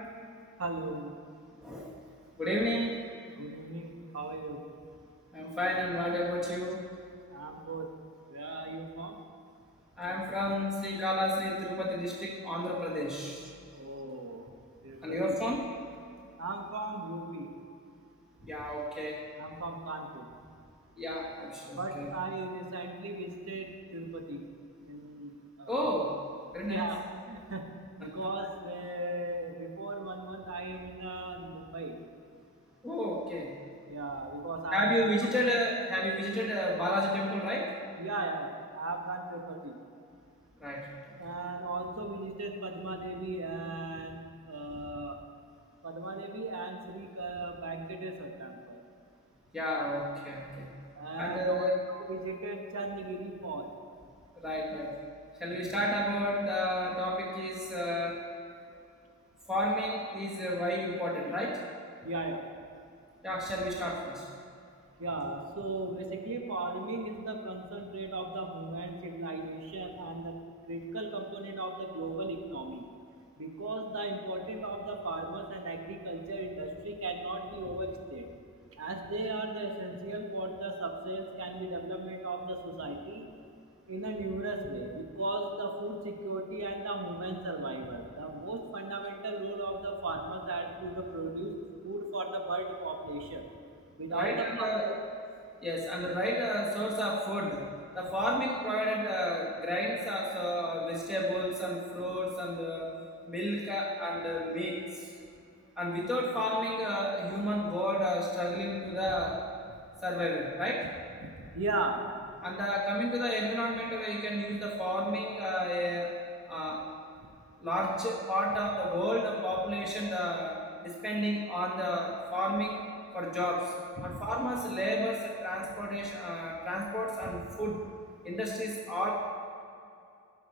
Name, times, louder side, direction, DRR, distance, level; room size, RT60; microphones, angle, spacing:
voice 1, 0.6-1.1 3.4-4.6 7.3-7.9 8.3-9.2 13.7-14.5 14.8-15.4 16.4-17.5 18.4-18.5 19.4-20.3 21.8-24.5 24.8-25.9 26.7-27.7 28.0-32.0 33.9-34.9 38.0-39.8 41.2-45.2 45.8-48.8 51.0-53.7 55.5-55.6 62.0-62.5 65.0-70.3 70.7-72.8 73.4-78.3 78.8-83.3 83.9-91.5 91.8-93.4 94.0-94.9 111.3-112.3 117.2-117.3 124.0-124.2, right 2 dB, 70° right, 4 dB, 1.1 m, -37 dB
voice 2, 2.4-3.0 5.3-6.8 10.0-13.5 15.0-15.6 18.4-19.2 21.0-22.1 25.7-26.1 26.5-26.9 28.0-28.1 32.8-33.5 34.7-37.7 40.6-41.2 49.5-50.7 51.2-51.7 54.4-55.0 55.4-58.2 59.5-61.6 63.2-64.2 66.0-66.1 94.1-94.9 95.6-97.6 97.9-102.9 103.2-105.1 105.8-109.4 110.0-110.8 112.4-116.1 116.5-116.8 117.6-120.6 120.8-122.8 123.1-123.7 124.0-127.8 128.2-129.1, equal, ahead, -5 dB, 1.3 m, -32 dB
16.5 x 6.0 x 4.2 m, 2.4 s
head